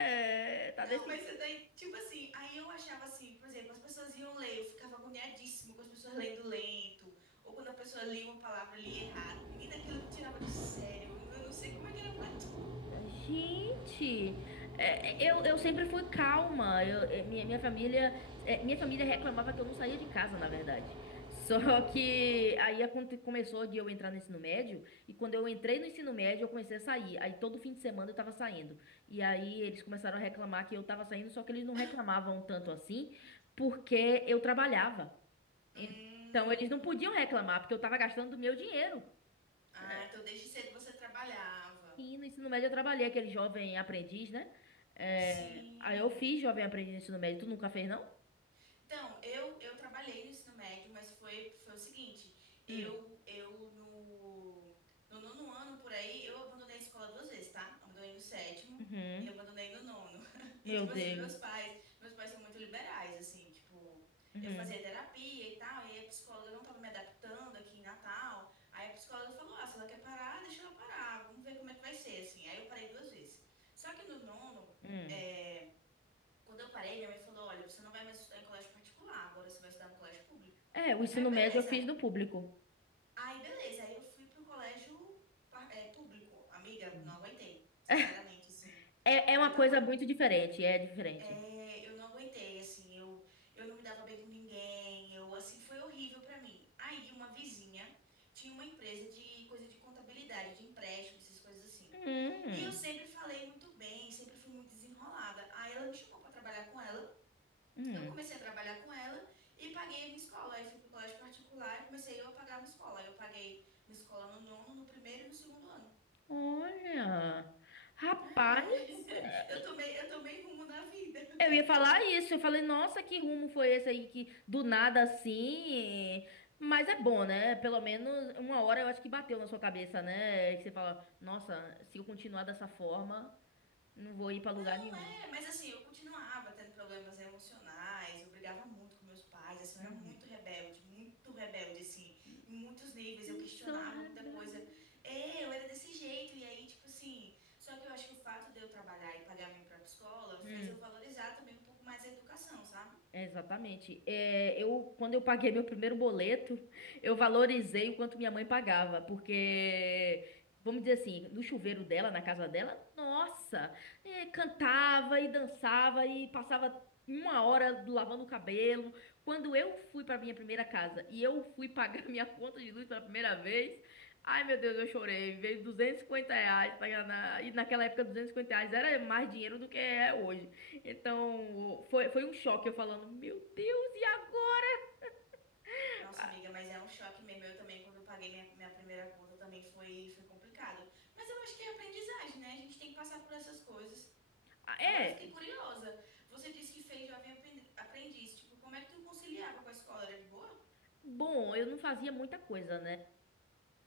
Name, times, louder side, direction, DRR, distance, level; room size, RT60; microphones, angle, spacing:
voice 1, 0.0-1.0 12.9-28.7 29.1-35.1 35.7-35.9 36.3-39.0 39.8-40.1 42.0-44.4 45.0-48.0 52.7-52.8 58.9-59.3 60.6-61.3 64.3-64.7 74.8-75.2 80.7-82.5 86.9-87.1 87.9-88.1 88.7-91.2 101.9-102.7 107.8-108.1 116.3-118.8 119.1-119.4 121.4-131.0 131.2-133.3 134.0-135.0 140.0-140.2 142.3-142.4 143.3-144.6 150.4-150.8 153.1-160.4 160.6-166.7 167.1-185.1 185.6-186.3 194.7-195.1 201.0-203.0, left 3 dB, 60° left, 12 dB, 1.2 m, -35 dB
voice 2, 0.8-12.3 31.7-32.0 33.2-33.3 35.7-37.1 39.7-42.0 45.2-46.2 48.5-54.7 55.1-64.0 64.2-74.7 75.1-75.7 76.5-80.5 81.1-81.8 83.2-85.1 85.5-87.5 87.8-88.8 89.5-89.8 91.2-107.0 107.9-115.9 118.2-121.8 134.5-153.0 186.0-194.0 194.8-197.6 197.9-200.5, right 2 dB, 50° right, 0 dB, 8.0 m, -50 dB
sound 1, 8.8-22.5, equal, 25° right, 2.7 m, -48 dB
15.0 x 12.5 x 5.1 m, 0.43 s
head